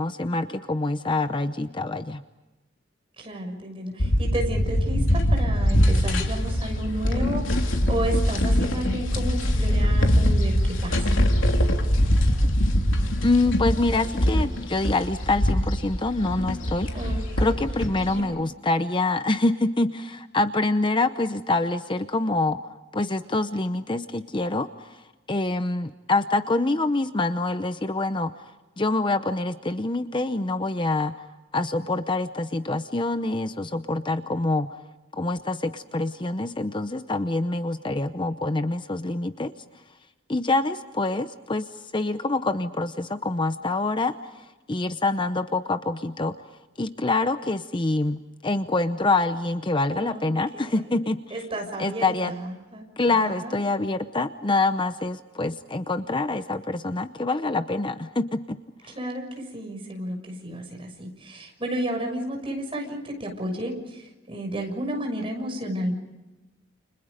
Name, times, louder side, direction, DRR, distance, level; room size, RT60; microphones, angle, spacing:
voice 1, 0.0-2.2 13.2-16.9 17.4-25.0 25.3-28.3 28.8-31.1 31.5-34.8 35.1-39.5 40.3-46.4 46.8-51.4 51.8-52.3 53.0-58.6, left 2 dB, 25° left, 10 dB, 0.8 m, -26 dB
voice 2, 3.2-11.2 16.9-18.2 49.9-53.6 58.9-65.9, right 1 dB, 30° right, 3 dB, 6.5 m, -32 dB
sound 1, 4.0-18.2, equal, 80° left, 3.1 m, -23 dB
30.0 x 30.0 x 5.2 m, 1.1 s
head